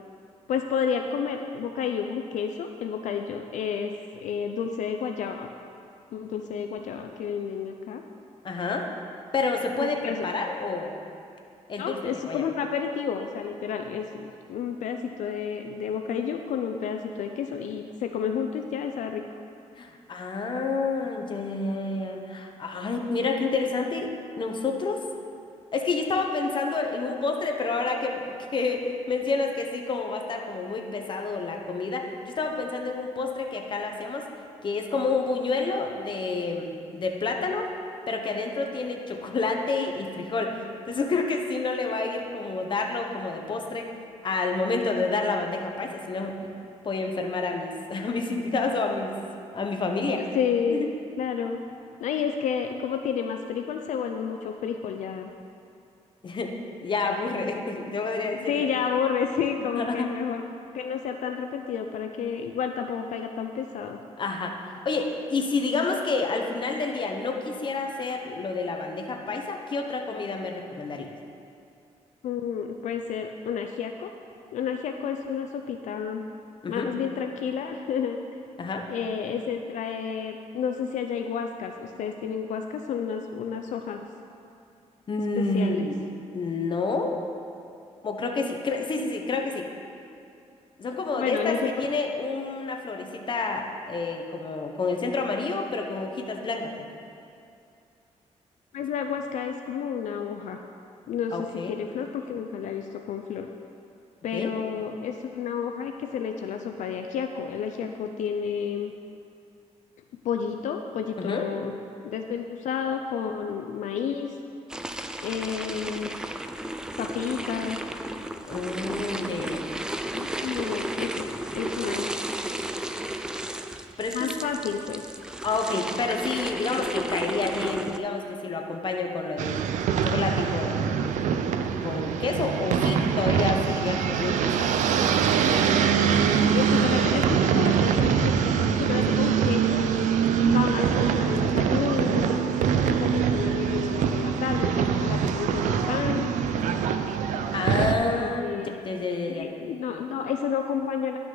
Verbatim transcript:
Pues podría comer bocadillo con queso. El bocadillo es eh, dulce de guayaba. Un dulce de guayaba que venden acá. Ajá. Pero ¿se puede preparar o...? No, es como un aperitivo, o sea, literal, es un pedacito de, de bocadillo con un pedacito de queso y se come juntos y ya, y sabe rico. Ah, ya, ya, ya. Ay, mira qué interesante. Nosotros, es que yo estaba pensando en un postre, pero ahora que, que mencionas que sí, como va a estar como muy pesado la comida, yo estaba pensando en un postre que acá lo hacemos, que es como un buñuelo de, de plátano, pero que adentro tiene chocolate y frijol. Entonces creo que sí no le va a ir como darlo como de postre al momento de dar la bandeja paisa, sino voy a enfermar a mis, a mis invitados o a, mis, a mi familia. Sí, claro. No, y es que como tiene más frijol, se vuelve mucho frijol ya. Ya aburre, yo podría decir. Sí, ya aburre, sí, como que mejor que no sea tan repetido para que igual tampoco caiga tan pesado. Ajá. Oye, y si digamos que al final del día no quisiera hacer lo de la bandeja paisa, ¿qué otra comida me recomendarías? Mm, puede ser un ajiaco. Un ajiaco es una sopita uh-huh. más bien tranquila. Ajá. Eh, ese trae, no sé si allá hay huascas. ¿Ustedes tienen huascas? Son unas, unas hojas especiales. Mm, no. O creo que sí. Cre- sí, sí, sí, creo que sí. Son como bueno, de estas que tiene una florecita eh, como con el centro amarillo, pero con hojitas blancas. Pues la huasca es como una hoja. No sé okay. si tiene flor porque nunca la he visto con flor. Pero ¿Eh? es una hoja que se le echa la sopa de ajiaco. El ajiaco tiene pollito, pollito uh-huh. desmenuzado con maíz, eh, papitas. Uh-huh. Pero es más fácil, pues. Ah, ok, pero sí, digamos que caería bien, digamos que si lo acompañan con lo de chocolate con, con queso, o sí, todavía sería Ah, no, no, eso no acompaña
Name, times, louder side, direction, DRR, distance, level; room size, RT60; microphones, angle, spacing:
voice 1, 0.5-3.9 4.2-5.5 6.1-8.0 9.8-10.3 11.8-19.2 50.2-50.9 51.2-51.6 52.0-55.3 58.3-60.4 60.7-64.0 65.7-65.9 72.2-74.1 74.5-76.2 76.7-78.2 78.9-84.1 85.4-85.9 91.2-91.7 98.7-100.6 101.1-103.5 104.2-108.9 110.2-111.7 112.0-114.4 115.2-116.2 117.0-117.8 120.1-122.4 124.1-125.0 136.5-139.8 140.5-146.3 147.9-148.8 149.3-151.2, left 7 dB, 80° left, 5 dB, 0.4 m, -30 dB
voice 2, 8.4-8.9 9.3-10.9 11.7-12.4 19.8-24.1 24.4-25.0 25.7-34.3 34.6-37.7 38.1-40.6 40.9-43.9 44.2-46.5 46.8-49.2 49.5-50.3 50.7-50.9 56.2-56.5 56.8-58.7 59.7-60.1 64.2-71.1 76.6-76.9 78.6-78.9 85.1-86.0 86.3-87.2 88.0-89.7 90.8-96.9 101.3-101.7 104.3-104.5 111.2-111.5 118.5-119.6 124.0-124.3 125.4-129.6 130.0-131.1 131.8-134.7 139.1-139.2 147.5-148.4 148.8-149.5, left 3 dB, 40° left, 3 dB, 0.9 m, -29 dB
Filling a bucket, 114.7-128.0, right 1 dB, 5° right, 0.3 m, -33 dB
sound 1, 129.4-148.0, right 7 dB, 90° right, 0.4 m, -24 dB
11.0 x 5.9 x 3.8 m, 2.5 s
cardioid pair, 115°, 12 cm